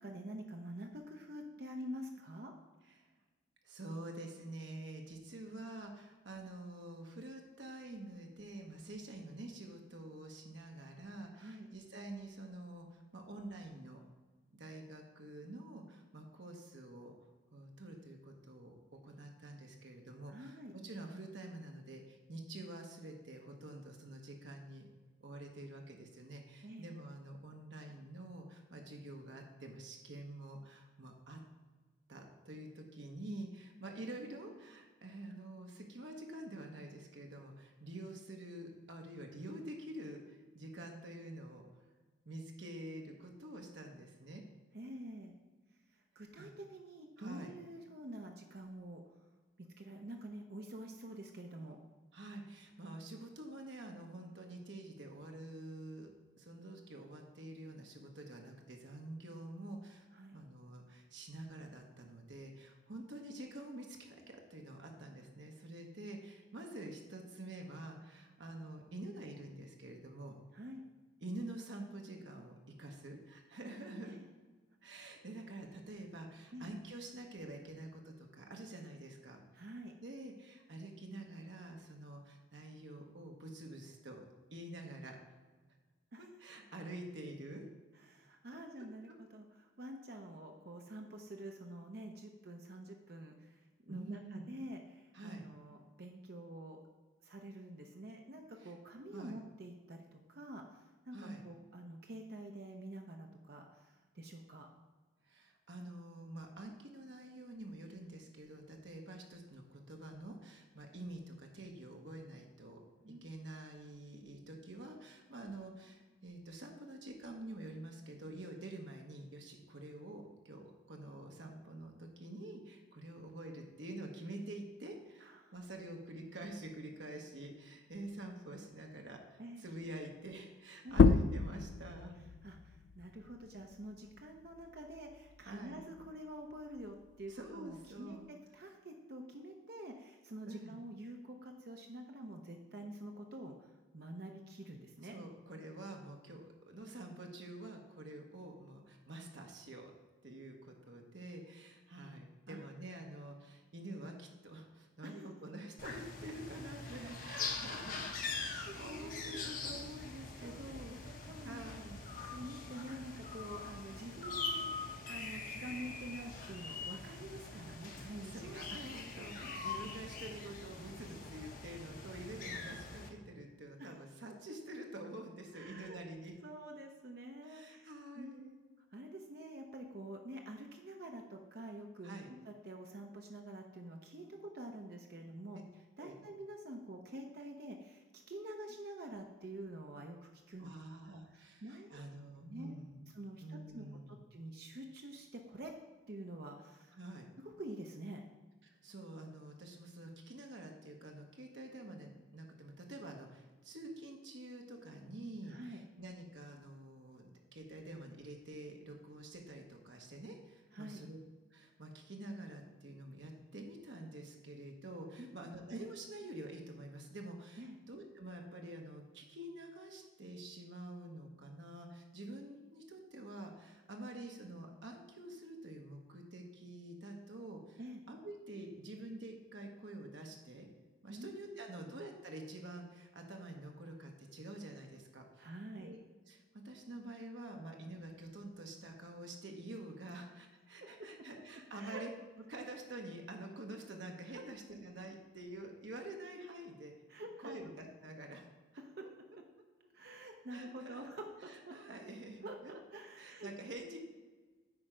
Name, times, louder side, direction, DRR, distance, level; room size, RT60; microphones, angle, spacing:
voice 1, 0.0-2.5 11.4-11.7 20.3-20.7 26.6-26.9 44.7-45.4 46.2-49.0 49.6-51.8 60.1-60.4 70.5-70.8 74.1-74.3 76.5-76.7 79.5-79.9 86.1-86.2 88.0-89.5 89.8-93.6 93.9-96.8 97.2-104.7 113.0-113.2 125.2-125.5 129.4-129.7 130.8-131.3 132.4-143.7 143.9-145.2 152.5-152.9 155.0-155.1 158.2-159.5 160.4-161.9 162.3-168.9 169.2-169.3 173.8-173.9 175.5-176.0 176.4-178.4 178.9-185.6 186.0-190.7 191.1-192.1 192.4-192.8 193.1-193.8 194.3-195.7 196.1-196.9 197.4-198.2 205.5-205.8 210.7-211.0 215.2-215.5 217.6-217.8 227.8-228.0 231.1-231.9 235.4-235.9 240.8-241.1 241.7-242.0 244.3-244.4 247.1-247.6 248.8-249.1 249.9-251.5 252.4-253.5, right 1 dB, 55° right, 2 dB, 0.7 m, -48 dB
voice 2, 3.6-14.0 14.5-17.1 17.5-24.9 25.2-31.4 32.1-41.7 42.2-44.4 46.4-46.5 47.2-47.5 52.1-56.1 56.4-60.1 60.3-70.4 71.2-74.2 74.8-79.4 80.0-84.2 84.5-85.2 86.2-87.6 88.7-88.9 93.9-94.4 95.1-95.4 98.6-98.7 99.1-99.4 101.1-101.4 105.3-112.8 113.2-132.1 135.4-135.9 137.3-138.3 140.5-140.8 145.0-149.9 150.2-162.0 168.2-176.3 177.4-178.6 182.0-182.3 186.0-186.3 190.6-193.1 193.4-194.2 196.9-197.3 198.6-211.2 211.5-227.8 228.1-230.7 231.0-235.4 235.8-236.0 236.3-242.1 242.5-246.9 247.4-248.5 250.5-251.1 251.4-252.7 253.2-254.0, right 1 dB, 70° right, 2 dB, 1.1 m, -48 dB
sound 1, 130.9-136.1 136.5-138.3, left 4 dB, 80° left, 0.4 m, -33 dB
sound 2, 155.8-173.1, left 4 dB, 45° left, 0.9 m, -43 dB
9.6 x 4.4 x 5.0 m, 1.3 s
head